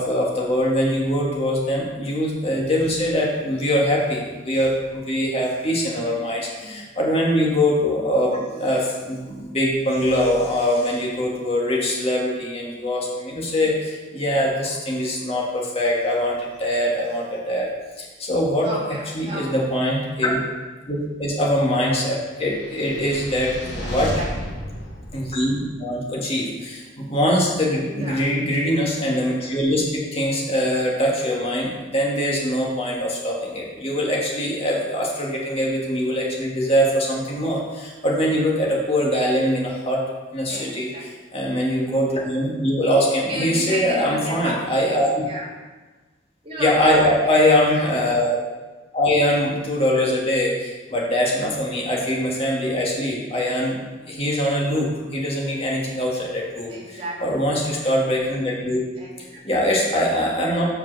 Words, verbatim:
of the world, when you go towards them, you uh, they will say that we are happy, we are we have peace in our minds. But when you go to a, a f- big bungalow, or when you go to a rich celebrity and you ask them, you say, yeah, this thing is not perfect, I wanted that, I wanted that. So what actually is the point here is our mindset. It, it is that what we want to achieve. Once the Yeah. gre- greediness and the materialistic things uh, touch your mind, then there's no point of stopping it. You will actually, uh, after getting everything, you will actually desire for something more. But when you look at a poor guy living in a hut in a city, and when you go to him, you will ask him, he say, "I'm fine. I, I yeah, I, I am." Uh, I earn two dollars a day, but that's enough for me. I feed my family. I sleep. I earn. He's on a loop. He doesn't need anything outside that loop. But once you start breaking that loop, yeah, it's I, I I'm not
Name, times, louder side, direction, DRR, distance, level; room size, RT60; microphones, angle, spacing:
voice 1, 0.0-17.7 18.0-18.7 19.1-20.4 20.9-24.1 25.1-40.0 40.3-45.2 46.6-48.3 48.9-58.8 59.4-60.7, equal, 35° left, -3 dB, 1.6 m, -22 dB
voice 2, 18.6-19.6 23.7-24.5 27.9-28.2 40.5-41.0 43.3-44.8 45.2-45.5 46.4-47.4 47.7-47.8 56.7-57.3 59.0-59.4, right 1 dB, 30° right, -5 dB, 1.9 m, -33 dB
sound 1, 22.4-25.9, equal, 70° left, 2.5 m, -33 dB
5.3 x 5.2 x 6.4 m, 1.2 s
head